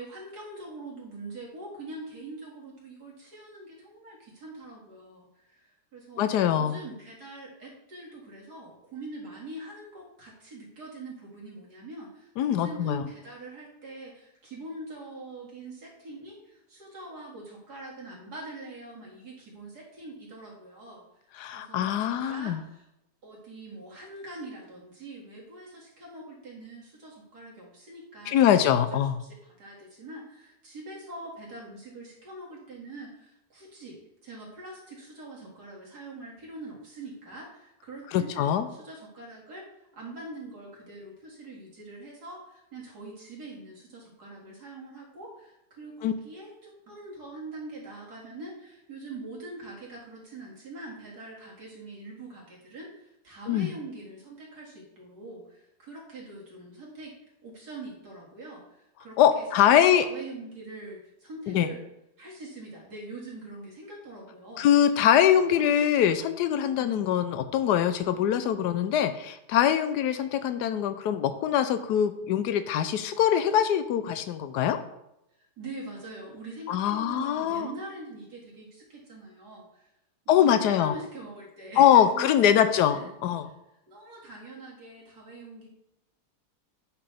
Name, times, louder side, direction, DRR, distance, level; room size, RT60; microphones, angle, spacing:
voice 1, 0.0-21.1 21.5-22.8 23.2-61.8 62.2-64.7 65.2-65.7 66.8-66.9 75.6-79.9 80.3-83.1 83.9-85.7, right 2 dB, 75° right, -3 dB, 2.8 m, -44 dB
voice 2, 6.2-6.8 12.4-13.0 21.4-22.6 28.3-29.2 38.1-38.7 46.0-46.1 53.5-53.7 59.2-60.1 61.5-61.7 64.6-74.8 76.7-77.7 80.3-80.9 81.8-83.5, left 10 dB, 90° left, 10 dB, 1.2 m, -23 dB
9.5 x 5.9 x 3.4 m, 0.85 s
omnidirectional pair, 1.7 m